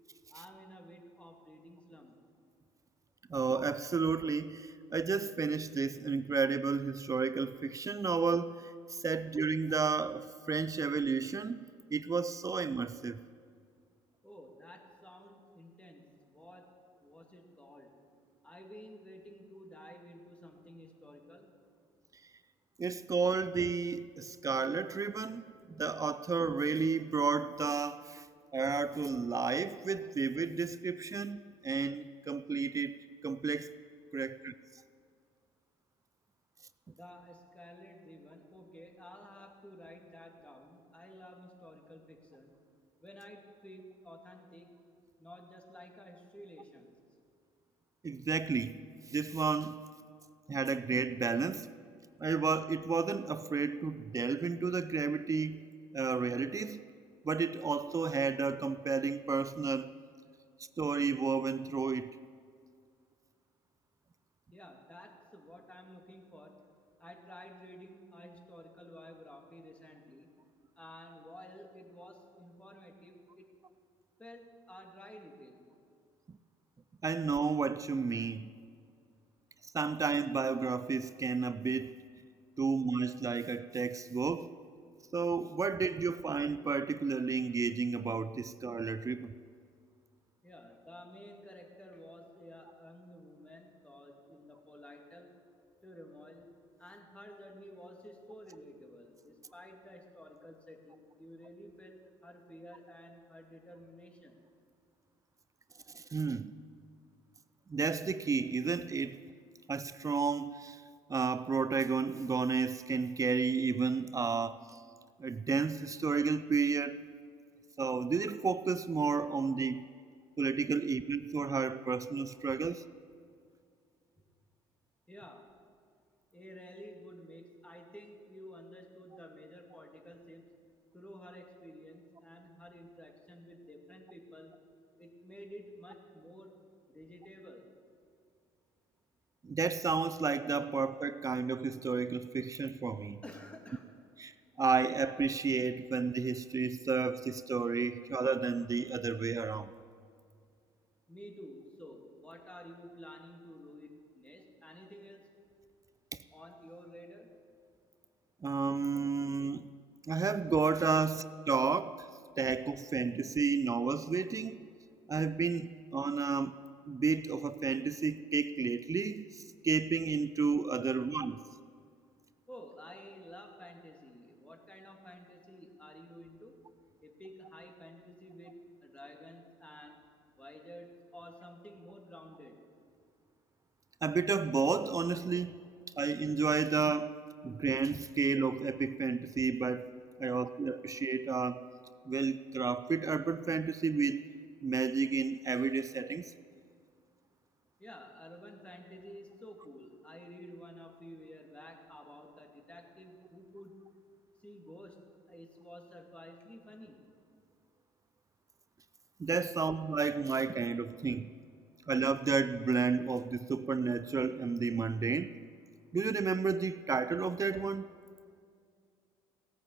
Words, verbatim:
I'm in a bit of reading slump. Oh, absolutely. I just finished this incredible historical fiction novel set during the French Revolution. It was so immersive. Oh, that sounds intense. What was it called? I've been waiting to dive into something historical. It's called The Scarlet Ribbon. The author really brought the era to life with vivid description and completed complex characters. The Scarlet Ribbon. Okay, I'll have to write that down. I love historical fiction when I feel authentic, not just like a history lessons. Exactly. This one had a great balance. I was, it wasn't afraid to delve into the gravity uh, realities, but it also had a compelling personal story woven through it. Yeah, that's what I'm looking for. I tried reading a historical biography recently, and while it was informative, it felt a dry little. I know what you mean. Sometimes biographies can a bit too much like a textbook. So, what did you find particularly engaging about the Scarlet Ribbon? Yeah, the main character was a young woman caught in the political turmoil, and her journey was so relatable. Despite the historical setting, you really felt her fear and her determination. That's the key, isn't it? A strong uh, protagonist can carry even a, a dense historical period. So, did it focus more on the political events or her personal struggles? Yeah, a really good mix. I think you understood the major political shifts through her experience and her interaction with different people. It made it much more digestible. That sounds like the perfect kind of historical fiction for me. I appreciate when the history serves the story rather than the other way around. Me too. So, what are you planning to read next? Anything else on your radar? Um, I have got a stock stack of fantasy novels waiting. I've been on a bit of a fantasy kick lately, escaping into other ones. Oh, I love fantasy. What kind of fantasy are you into? Epic high fantasy with dragons and wizards or something more grounded? A bit of both, honestly. I enjoy the grand scale of epic fantasy, but I also appreciate a well crafted urban fantasy with magic in everyday settings. Yeah, urban fantasy is so cool. I read one a few years back about a detective who could see ghosts. It was surprisingly funny. That sounds like my kind of thing. I love that blend of the supernatural and the mundane. Do you remember the title of that one?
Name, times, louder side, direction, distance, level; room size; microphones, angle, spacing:
voice 1, 0.3-2.2 14.2-16.7 17.0-17.9 18.4-21.5 36.9-42.5 43.0-44.7 45.2-46.9 64.5-66.6 67.0-70.3 70.8-73.4 74.2-75.6 90.4-95.3 95.8-96.5 96.8-104.4 125.1-125.4 126.3-130.4 130.9-134.5 135.0-136.5 136.9-137.7 143.2-143.9 151.1-155.3 156.3-157.3 172.5-176.6 177.0-178.5 178.8-180.0 180.4-182.6 197.8-203.7 204.4-205.0 205.3-207.0, equal, 10° left, 2.5 m, -52 dB
voice 2, 3.3-11.6 11.9-13.2 22.8-28.2 28.5-33.7 34.1-34.5 48.0-48.8 49.1-49.8 50.5-51.7 52.2-55.7 55.9-56.8 57.2-59.9 60.8-62.2 77.0-78.5 79.7-82.0 82.6-84.5 85.1-89.3 105.9-106.5 107.7-109.2 109.7-110.8 111.1-114.6 115.2-117.0 117.8-119.9 120.4-122.8 139.4-143.2 144.2-144.3 144.6-149.7 156.1-156.2 158.4-159.7 160.1-162.1 162.4-164.6 165.1-166.5 166.9-171.4 184.0-185.6 186.0-189.9 190.2-191.6 192.1-194.2 194.6-196.3 209.2-211.3 211.9-215.3 215.9-217.9, right 5 dB, 25° right, 0.5 m, -32 dB
17.5 x 8.9 x 7.4 m
supercardioid pair, 70°, 13 cm